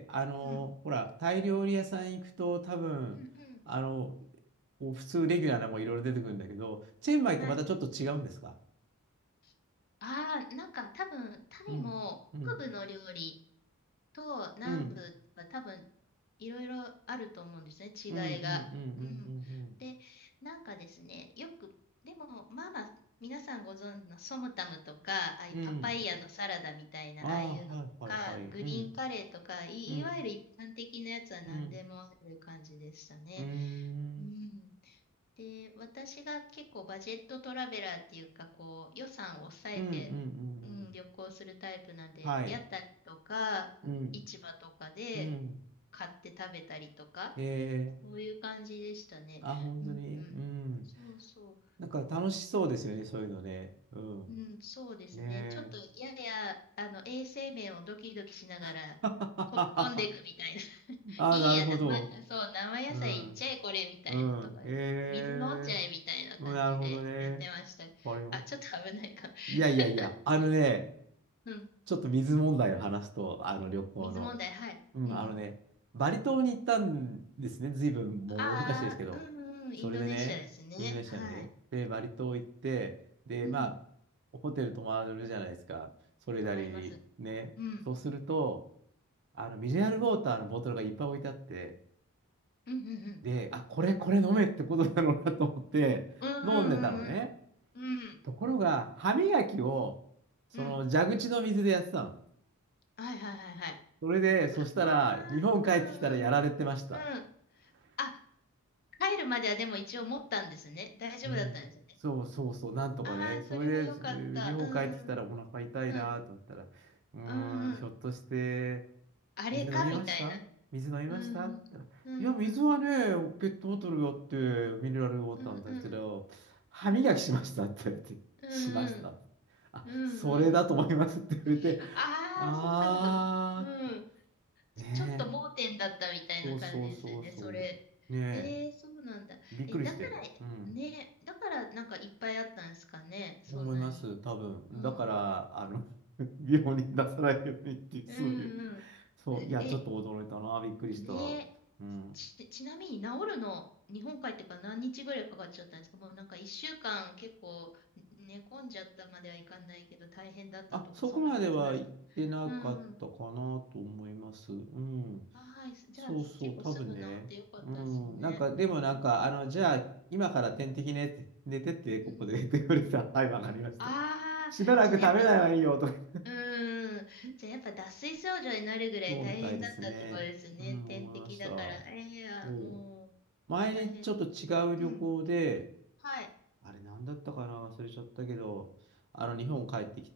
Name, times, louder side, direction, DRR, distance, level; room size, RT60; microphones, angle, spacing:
voice 1, 0.0-3.2 3.7-4.1 4.8-6.8 7.0-8.5 11.7-11.9 12.3-12.5 14.6-14.9 18.1-19.7 25.5-25.9 27.2-28.9 29.9-30.1 31.5-31.8 33.4-34.3 39.8-40.9 42.2-42.5 43.9-44.1 45.1-45.5 47.4-48.0 49.4-50.8 51.8-54.3 55.1-55.7 58.6-58.7 59.0-59.9 61.1-62.0 62.9-63.3 64.1-65.7 66.4-67.4 68.0-68.4 69.5-70.8 71.9-74.3 74.9-75.5 75.9-79.2 79.8-80.4 80.8-81.5 81.7-82.9 83.3-83.7 84.4-85.9 86.3-87.5 87.9-88.6 89.4-91.7 93.2-96.1 96.4-97.3 98.4-100.0 100.6-102.2 104.0-107.0 111.3-111.5 112.0-116.2 116.5-116.6 117.1-118.8 119.6-120.4 120.7-121.8 122.2-126.4 126.7-128.2 128.5-129.1 129.7-129.8 130.2-132.0 132.4-133.6 134.8-135.2 136.4-137.6 138.1-138.5 139.5-140.1 140.4-140.7 143.5-145.8 146.2-148.5 149.3-151.3 151.8-152.2 160.7-161.9 162.2-162.8 163.2-165.2 166.1-167.3 167.6-171.1 171.5-173.7 174.5-176.2 177.2-177.3 179.1-180.2 180.7-181.8 182.4-182.7 183.5-185.6 186.7-188.7 189.1-189.9, right 4 dB, 50° right, 6 dB, 0.4 m, -32 dB
voice 2, 3.1-3.6 7.4-7.5 10.0-13.3 14.1-15.8 16.4-18.6 19.0-21.7 22.0-22.9 23.2-27.8 28.1-33.9 34.2-35.0 35.4-40.1 40.6-43.7 44.3-45.3 45.9-47.3 48.0-50.4 51.0-51.6 54.3-59.0 59.8-64.7 65.1-70.1 71.5-71.7 74.0-75.3 78.4-81.5 83.4-83.7 86.4-87.0 87.6-87.9 92.7-93.2 96.2-97.2 97.7-98.2 100.5-100.8 103.0-103.8 104.7-106.3 106.9-107.3 107.6-107.7 108.0-108.1 109.0-111.8 113.0-115.1 115.9-116.1 117.3-117.8 119.4-120.4 121.1-121.6 122.0-122.7 125.4-126.0 126.9-127.1 128.4-129.0 129.8-130.6 131.6-133.2 133.6-134.0 134.9-137.8 138.3-140.3 140.6-144.0 144.7-145.0 148.1-148.8 149.3-149.7 150.9-151.4 152.1-153.6 153.9-157.8 158.2-160.8 161.1-161.7 162.5-163.0 165.3-168.4 168.9-169.1 172.0-172.2 172.7-172.9 173.8-175.3 176.3-183.1 183.8-184.1 184.8-185.1 186.0-186.3, left 3 dB, 45° left, 7 dB, 0.6 m, -40 dB
4.2 x 4.0 x 2.3 m, 0.64 s
head